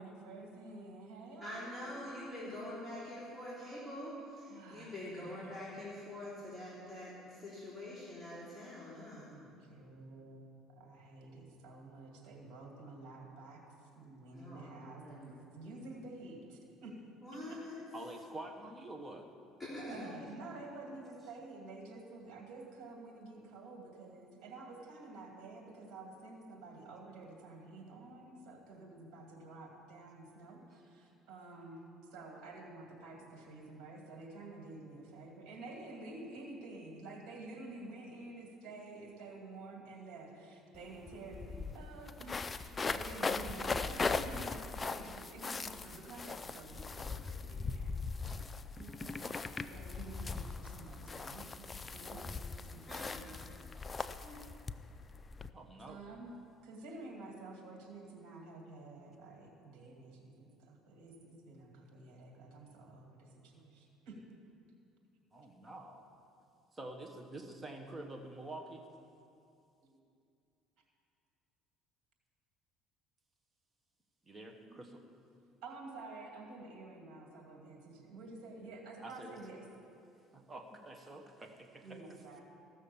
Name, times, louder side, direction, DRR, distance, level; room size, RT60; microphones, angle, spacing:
voice 1, 0.0-2.2 2.6-2.7 4.5-5.7 9.3-13.6 13.9-17.0 17.3-17.6 19.8-31.8 32.1-47.9 48.8-53.4 54.2-54.5 55.9-56.3 56.6-64.2 69.8-70.0 74.5-75.0 75.6-79.6 81.8-82.4, right 2 dB, 75° right, 1 dB, 2.5 m, -50 dB
voice 2, 1.4-9.3 14.3-15.3 17.2-17.8 19.6-20.2 52.9-53.3, left 1 dB, 5° left, -9 dB, 3.4 m, -45 dB
voice 3, 17.9-19.3 55.5-56.0 65.3-66.1 66.7-68.8 74.3-75.0 79.0-79.4 80.3-82.0, right 2 dB, 20° right, 4 dB, 1.1 m, -47 dB
sound 1, 40.7-40.8 41.1-55.5, left 4 dB, 20° left, 0.4 m, -39 dB
15.0 x 6.4 x 7.1 m, 2.6 s
cardioid pair, 110°, 0 cm